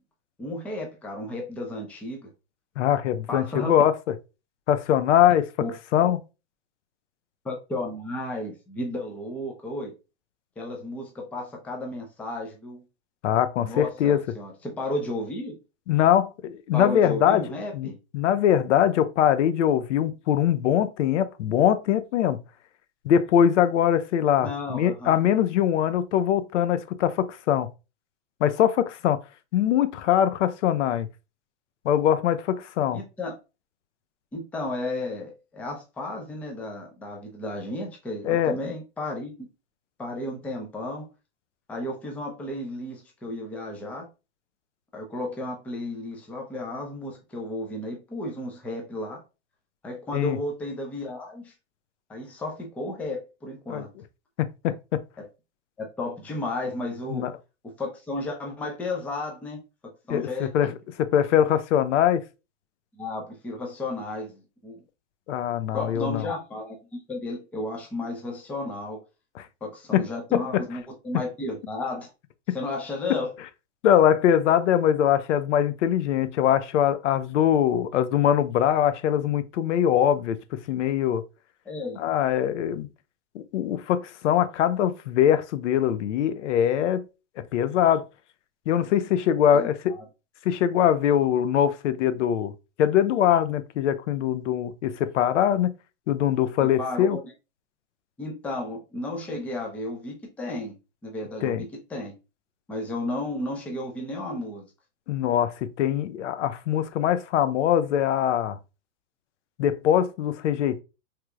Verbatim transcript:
Um rap, cara, um rap das antigas. Ah, rap dos antigos gosta. Racionais, facção. Racionais, Vida Louca, oi. Aquelas músicas passam cada mensagem, viu? Ah, com Nossa certeza. Senhora. Você parou de ouvir? Não, na Parou de ouvir um verdade, rap? na verdade eu parei de ouvir um, por um bom tempo, bom tempo mesmo. Depois agora, sei lá, Não, me- há aham. menos de um ano eu tô voltando a escutar facção. Mas só facção. Muito raro Racionais. Mas eu gosto mais de facção. Então, então é, é as fases, né, da, da vida da gente, que eu É, também parei, parei um tempão. Aí eu fiz uma playlist que eu ia viajar. Aí eu coloquei uma playlist lá, falei, ah, as músicas que eu vou ouvindo aí, pus uns rap lá. Aí quando eu sim. voltei da viagem, aí só ficou o rap por enquanto. É top demais, mas o, Na- o facção já é mais pesado, né? Facção já Você é. prefere, você prefere Racionais? Ah, eu prefiro Racionais. O Ah, não, próprio eu nome não. já fala, a música dele eu acho mais racional. Facção já tem umas músicas mais pesadas. Você não acha, não? Não, é pesado, é, mas eu acho elas mais inteligentes. Eu acho a- as do, as do Mano Brown, eu acho elas muito meio óbvias, tipo assim, meio. É, Ah, é- o, o facção, a cada verso dele ali é, é pesado. E eu não sei se você chegou a, é, você, exato. você chegou a ver o novo C D do. Que é do Eduardo, né? Porque já que o do, do, eles separaram, né? E o Dundu faleceu. Separou, né? Então, não cheguei a ver. Eu vi que tem. Na verdade, eu vi Tem. que tem. Mas eu não, não cheguei a ouvir nenhuma música. Nossa, e tem. A, a música mais famosa é a Depósito dos Rejeitados.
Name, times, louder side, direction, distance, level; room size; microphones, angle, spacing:
voice 1, 0.4-2.3 3.3-3.7 5.6-5.7 7.4-9.9 10.6-12.8 13.6-15.6 16.7-18.0 24.4-25.2 32.9-33.3 34.3-39.3 40.0-41.0 41.7-44.1 44.9-49.2 49.8-51.5 52.1-53.9 55.8-57.3 57.8-59.6 60.1-60.8 62.9-64.8 65.7-69.0 69.6-72.1 72.5-73.3 81.7-82.0 89.5-90.0 96.6-97.2 98.2-100.7 101.0-102.1 102.7-104.7, left 2 dB, 5° left, 0.4 m, -33 dB
voice 2, 2.8-3.9 4.7-5.4 5.9-6.2 13.2-14.2 15.9-17.4 17.7-22.4 23.1-27.7 28.4-29.2 29.5-31.1 31.8-33.0 38.3-38.6 50.1-50.4 53.7-53.8 54.4-55.0 57.1-57.3 60.1-60.7 61.0-62.2 65.3-66.3 69.4-69.5 69.9-70.6 73.8-80.4 80.7-81.2 82.0-82.9 83.3-87.0 87.5-88.0 88.7-89.8 90.5-92.5 92.8-95.7 96.1-97.2 101.4-101.6 105.1-108.6 109.6-110.8, left 10 dB, 80° left, 0.5 m, -22 dB
3.3 x 2.9 x 2.3 m
hypercardioid pair, 130°, 36 cm